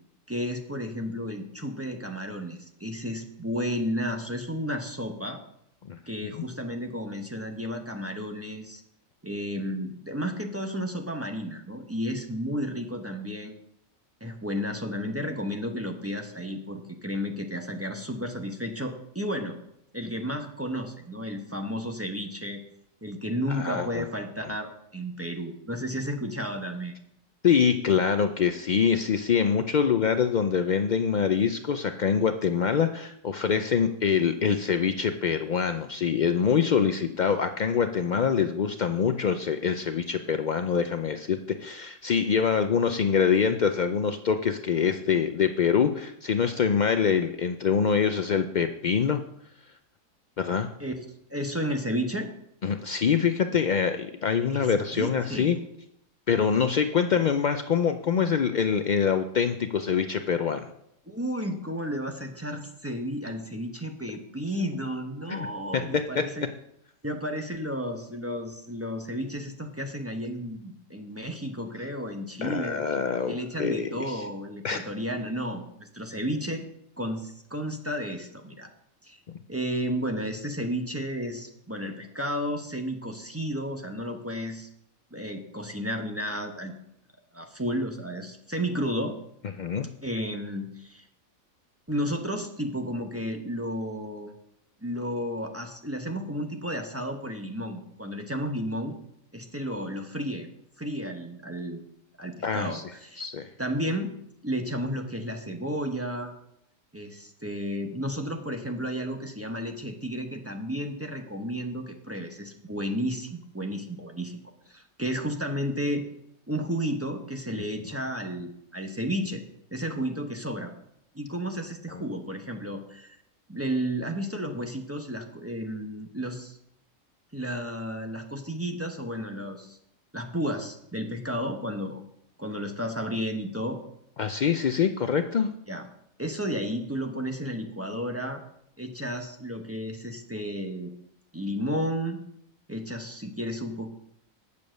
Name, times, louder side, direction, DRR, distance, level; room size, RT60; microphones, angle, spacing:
voice 1, 0.3-5.4 6.1-8.8 9.2-13.6 14.2-19.6 19.9-22.6 23.0-27.0 50.8-51.0 51.3-52.3 54.4-54.7 54.9-55.5 61.1-66.4 67.0-72.8 73.3-76.6 77.0-78.7 79.0-79.2 79.5-84.7 85.1-86.7 87.3-89.1 90.0-91.0 91.9-94.3 94.8-98.9 99.3-100.5 100.8-101.8 102.2-103.2 103.6-104.1 104.4-106.3 106.9-114.4 114.7-116.0 116.5-119.4 119.7-120.7 121.1-123.2 123.5-126.6 127.3-129.8 130.1-132.0 132.4-133.8 135.7-135.8 136.2-138.4 138.8-140.9 141.3-142.2 142.7-143.9, equal, 10° right, 4 dB, 0.8 m, -32 dB
voice 2, 23.5-24.0 27.4-49.2 50.4-50.7 52.6-55.6 56.3-60.7 65.3-65.5 65.7-65.8 66.2-66.3 72.4-74.2 74.6-74.8 89.6-89.9 102.4-102.8 103.2-103.5 121.9-122.0 134.2-135.5, left 7 dB, 85° left, 8 dB, 0.4 m, -25 dB
8.4 x 6.9 x 6.4 m, 0.75 s
omnidirectional pair, 1.4 m